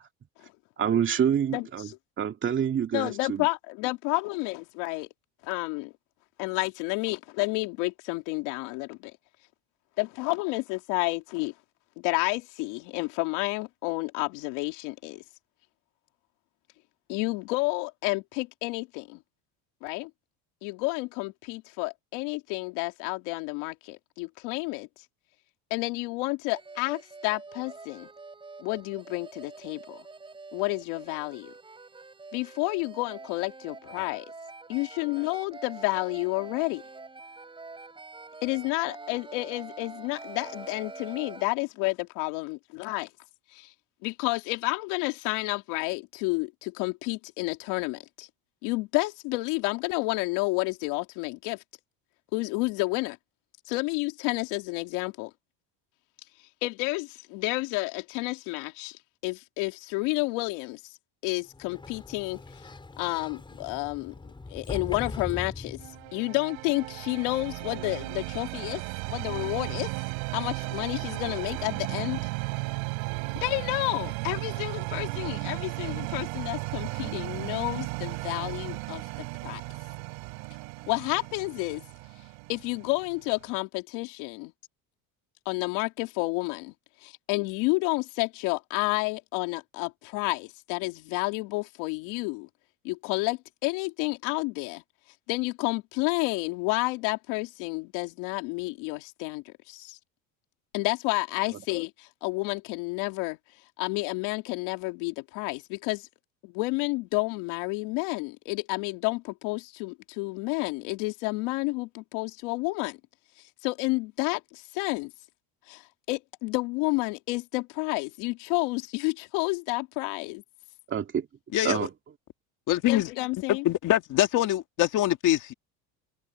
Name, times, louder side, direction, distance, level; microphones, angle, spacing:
voice 1, 0.8-1.9 2.2-3.5 120.9-121.3 121.6-121.9, right 8 dB, 30° right, 2.2 m, -27 dB
voice 2, 2.9-5.1 5.4-5.9 6.4-9.1 10.0-11.5 12.0-15.2 17.1-19.2 19.8-20.1 20.6-24.9 25.7-28.1 28.6-30.0 30.5-31.5 32.3-34.3 34.7-36.8 38.4-43.1 43.5-43.7 44.0-48.3 48.6-51.6 52.3-53.2 53.7-55.3 56.6-60.8 61.2-62.4 63.0-64.1 64.5-65.8 66.1-68.8 69.1-69.9 70.3-72.2 73.4-79.6 80.9-81.8 82.5-84.5 85.4-86.7 87.0-92.5 92.8-94.8 95.3-100.0 100.7-103.4 103.8-106.1 106.4-113.0 113.6-115.1 115.7-115.8 116.1-120.4 122.9-123.7, left 25 dB, 80° left, 3.2 m, -30 dB
sound 1, 26.5-41.5, right 3 dB, 10° right, 5.2 m, -45 dB
Sliding door, 61.5-66.2, left 3 dB, 10° left, 4.8 m, -41 dB
sound 2, 65.8-83.6, right 34 dB, 85° right, 3.2 m, -35 dB
voice 3, 121.5-121.9 122.7-123.1 123.5-125.5, left 13 dB, 50° left, 1.9 m, -24 dB
cardioid pair, 140°, 40 cm